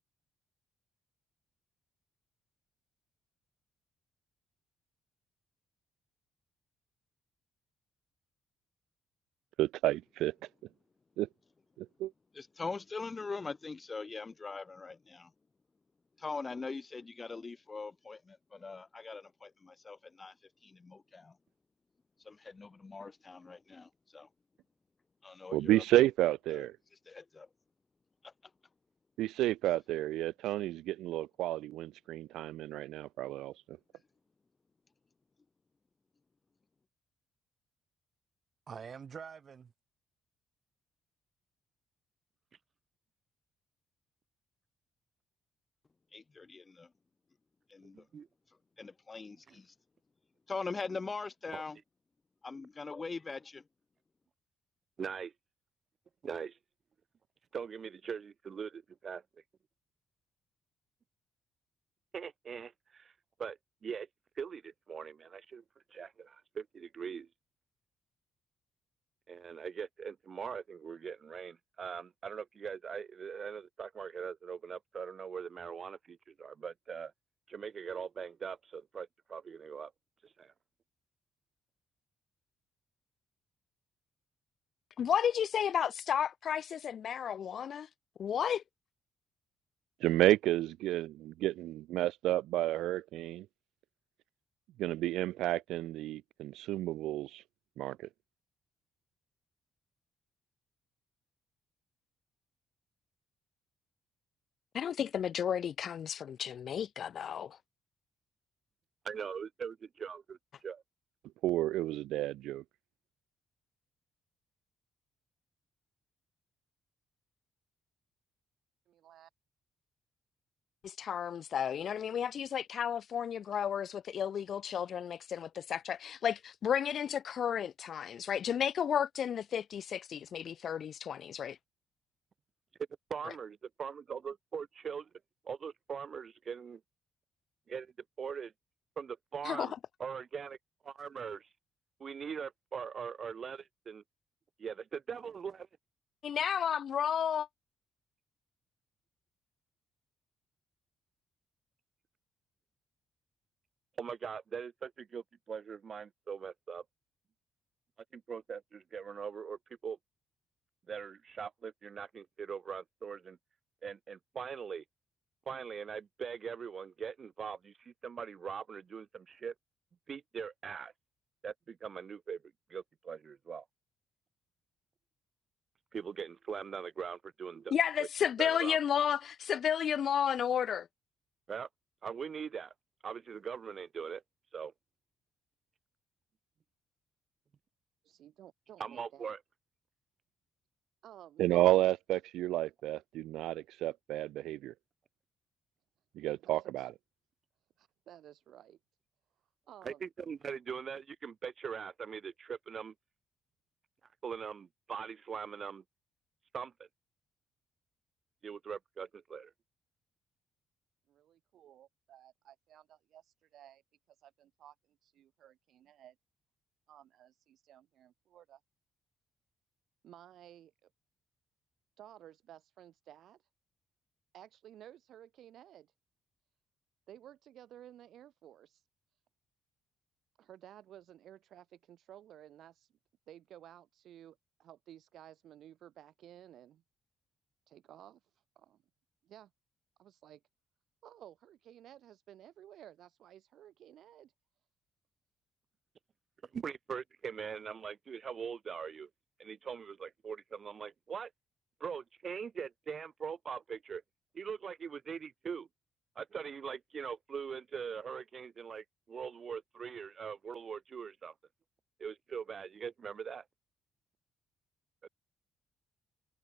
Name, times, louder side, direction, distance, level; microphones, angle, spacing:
voice 1, 9.6-10.3 11.2-11.3 12.0-12.1 25.5-26.7 29.2-33.8 90.0-91.1 91.4-91.5 91.9-93.4 94.8-97.4 97.8-98.0 111.4-112.6 191.4-194.7 196.2-196.9, right 15 dB, 90° right, 0.5 m, -31 dB
voice 2, 12.3-15.3 16.2-20.3 20.6-21.4 22.2-24.3 25.2-25.8 26.5-26.6 27.0-27.5 28.2-28.3 46.1-46.9 47.7-48.0 48.8-49.7 50.5-51.8 52.4-53.6, left 4 dB, 30° left, 1.7 m, -42 dB
voice 3, 38.7-39.7 47.9-48.3 49.5-49.6 51.5-51.6 55.0-55.3 56.2-56.6 57.5-59.4 62.1-64.1 64.3-67.3 69.3-77.1 77.5-79.9 80.2-80.5 109.0-110.8 133.1-135.1 135.4-136.8 137.7-138.5 139.0-139.7 140.0-140.6 140.8-141.5 142.0-144.0 144.6-145.7 154.0-156.8 158.1-160.0 160.9-163.4 163.8-164.8 165.5-169.5 170.1-170.9 171.4-173.7 175.9-178.1 178.4-178.8 181.5-181.7 182.0-182.7 183.0-184.2 184.5-184.7 188.8-189.4 199.8-202.9 204.2-205.8 206.5-206.9 208.4-209.5 246.4-249.1 249.4-251.3 251.8-254.0 254.3-255.7 256.1-261.3 262.0-263.5 265.0-265.1, right 6 dB, 50° right, 3.3 m, -42 dB
voice 4, 85.0-87.9 88.2-88.6 104.7-107.6 120.8-131.6 139.5-139.7 146.2-147.5 177.7-180.9, left 8 dB, 60° left, 0.4 m, -32 dB
voice 5, 118.9-119.3 188.0-189.3 191.0-191.4 196.4-196.9 197.8-198.8 199.7-200.0 211.1-213.8 214.1-216.1 216.9-218.6 220.0-220.9 222.0-223.5 224.3-225.9 227.1-228.9 230.4-232.9 233.3-236.8 237.7-238.8 239.2-239.5 240.0-240.4 241.0-244.3, right 11 dB, 75° right, 5.3 m, -55 dB
cardioid pair, 90°, 0 cm